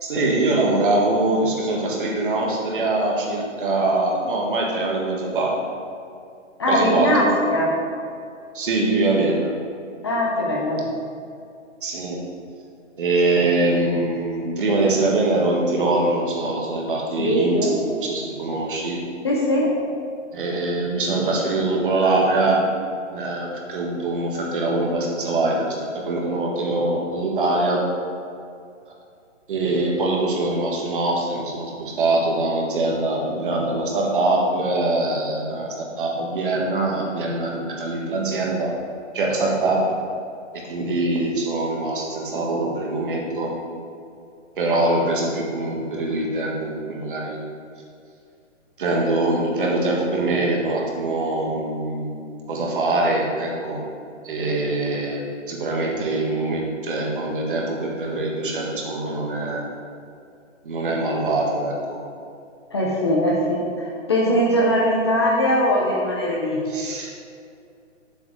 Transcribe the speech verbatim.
Sì, io lavoravo, mi sono trasferito in Austria circa, no, ormai tre anni e mezzo fa, Ah, quasi vivi in quattro. Austria? Sì, vivo a Vienna. Ah, che bello. Sì. Ehm, prima di essere a Vienna ero in Tirolo, non so, so le parti Sì, di sì. Innsbruck, non so se le conosci. Sì, sì. E mi sono trasferito dopo la laurea, eh, perché ho avuto un'offerta di lavoro abbastanza valida rispetto a quello che non ottenevo in Italia. E poi dopo sono rimasto in Austria, mi sono spostato da un'azienda migrante a una startup, eh, da una startup a Vienna, a Vienna è fallita l'azienda, cioè la startup, e quindi sono rimasto senza lavoro per il momento, però l'ho preso poi come un periodo di tempo in cui magari prendo, mi prendo tempo per me, vedo un attimo mh, cosa fare, ecco, e sicuramente in un momento, cioè, quando hai tempo per perdere due cento, secondo me non è, non è malvagio, ecco. Eh sì, eh sì. Pensi di tornare in Italia o di rimanere lì?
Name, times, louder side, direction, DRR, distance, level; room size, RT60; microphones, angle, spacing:
voice 1, 0.0-5.5 6.7-7.3 8.5-9.5 11.8-12.2 13.0-17.7 18.0-19.0 20.3-22.6 23.1-25.8 26.1-27.8 29.5-38.7 39.1-39.8 40.7-43.5 44.6-47.4 48.8-52.2 52.5-53.8 54.2-59.6 60.6-62.0 66.7-67.1, right 2 dB, 45° right, -1 dB, 1.7 m, -23 dB
voice 2, 6.6-7.7 10.0-10.8 17.2-17.8 19.2-19.7 62.7-66.6, equal, 20° left, -4 dB, 0.7 m, -21 dB
7.5 x 7.2 x 4.8 m, 2.4 s
hypercardioid pair, 165°, 38 cm